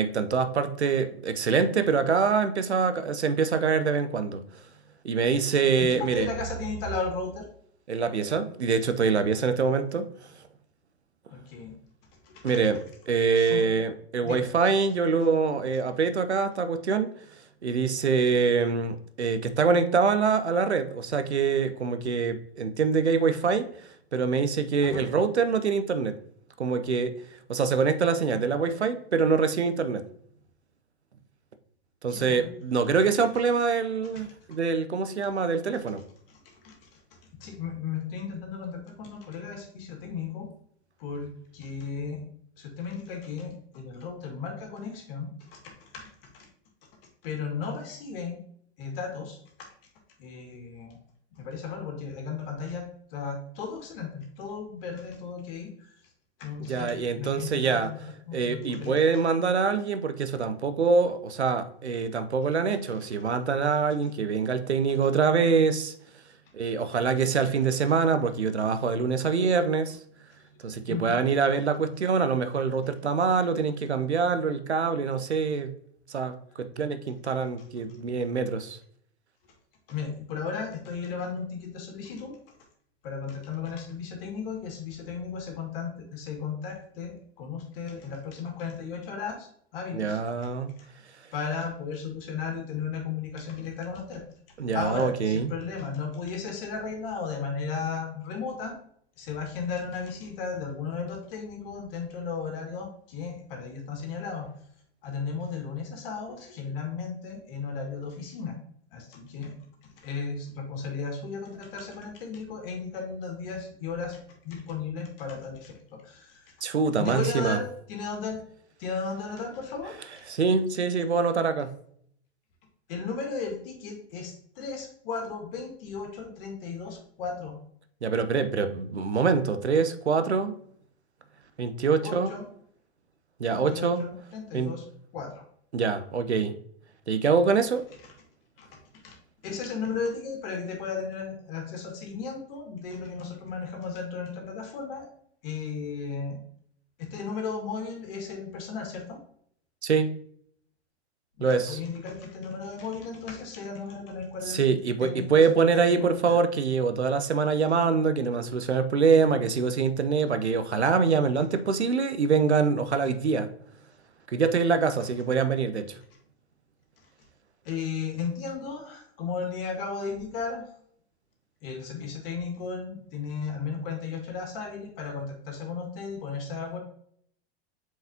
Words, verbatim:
Está en todas partes excelente, pero acá empieza a- se empieza a caer de vez en cuando. Y me ¿En qué dice, parte de la mire, casa tiene instalado el router? en la pieza, y de hecho estoy en la pieza en este momento, Porque mire, son... eh, el Dime. Wi-Fi yo lo eh, aprieto acá, esta cuestión, y dice mm, eh, que está conectado a la, a la red, o sea que como que entiende que hay Wi-Fi, pero me dice que el Ajá. router no tiene internet, como que, o sea, se conecta a la señal de la Wi-Fi, pero no recibe internet. Entonces, Sí. no creo que sea un problema del, del, ¿cómo se llama? Del teléfono. Sí, me, me estoy intentando contactar con un colega de servicio técnico porque si usted me indica que en el router marca conexión, pero no recibe eh, datos, eh, me parece raro porque acá en la pantalla está todo excelente, todo verde, todo ok. Ya, Entonces y me estoy entonces intentando ya, contactar con eh, su y gerente. pueden mandar a alguien, porque eso tampoco, o sea, eh, tampoco lo han hecho. Si mandan a alguien que venga el técnico otra vez, eh, ojalá que sea el fin de semana, porque yo trabajo de lunes a viernes. Entonces que Ujú. puedan ir a ver la cuestión, a lo mejor el router está malo, tienen que cambiarlo, el cable, no sé, o sea, cuestiones que instalan que miden metros. Mire, por ahora estoy elevando un ticket de solicitud para contactarme con el servicio técnico y que el servicio técnico se contacte, se contacte con usted en las próximas cuarenta y ocho horas hábiles Ya, para poder solucionar y tener una comunicación directa con usted. ya, Ahora, ok. si el problema no pudiese ser arreglado de manera remota, se va a agendar una visita de alguno de los técnicos dentro de los horarios que para ellos están señalados. Atendemos de lunes a sábados, generalmente en horario de oficina. Así que es responsabilidad suya contactarse con el técnico e indicarle los días y horas disponibles para tal efecto. Chuta, ¿Le voy a máxima. dar? ¿Tiene dónde, ¿tiene dónde anotar, por favor? Sí, sí, sí, puedo anotar acá. El número del ticket es tres cuatro dos ocho tres dos cuatro Ya, pero, pero, pero, un momento, tres cuatro veintiocho ocho ya, ocho veintiocho treinta y dos cuatro. ya, ok. ¿Y qué hago con eso? Ese es el número de ticket para que usted pueda tener acceso al seguimiento de lo que nosotros manejamos dentro de nuestra plataforma. Eh, este número móvil es el personal, ¿cierto? Sí, lo Ya, voy a es. indicar que este número de móvil entonces sea el número con el cual el Sí, y, pu- y técnico puede se poner puede ahí, por comunicar. favor, que llevo toda la semana llamando, que no me han solucionado el problema, que sigo sin internet, para que ojalá me llamen lo antes posible y vengan, ojalá hoy día. Que hoy día estoy en la casa, así que podrían venir, de hecho. Eh, entiendo, como le acabo de indicar, el servicio técnico tiene al menos cuarenta y ocho horas hábiles para contactarse con usted y ponerse de acuerdo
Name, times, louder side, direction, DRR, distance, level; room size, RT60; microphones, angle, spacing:
voice 1, 0.0-4.4 5.0-6.3 7.9-10.1 12.4-12.8 13.1-17.1 17.6-23.7 24.1-26.2 26.6-27.1 27.5-30.0 32.0-36.0 56.6-57.9 58.3-65.9 66.5-70.0 70.6-75.7 76.1-78.8 89.9-90.7 94.6-95.5 116.6-117.6 120.3-121.7 128.0-130.5 131.6-132.3 133.4-134.0 134.5-134.7 135.7-136.6 137.1-137.8 149.8-150.1 151.4-151.8 154.5-163.5 164.3-165.9, right 5 dB, 90° right, 10 dB, 0.7 m, -25 dB
voice 2, 5.8-7.4 11.3-11.7 12.2-12.6 13.3-13.6 14.2-14.5 24.8-25.0 32.1-32.5 34.1-34.3 36.3-37.0 37.4-40.5 41.0-42.2 42.6-46.5 47.2-48.4 48.8-49.7 50.2-51.0 51.3-52.8 53.1-55.9 56.4-58.0 58.3-59.0 70.9-71.2 79.9-82.4 83.0-90.2 90.8-90.9 91.3-94.2 94.7-98.8 99.2-104.5 105.0-108.5 108.9-109.5 109.8-116.5 117.0-118.4 118.8-120.2 122.9-127.6 132.0-132.4 133.5-134.8 135.1-135.4 138.6-138.7 139.0-139.2 139.4-145.1 145.4-146.4 147.0-149.2 151.4-156.4 167.6-170.7 171.6-176.8, left 5 dB, 60° left, 2 dB, 2.2 m, -35 dB
8.0 x 4.7 x 2.8 m, 0.64 s
figure-of-eight pair, 95°, 32 cm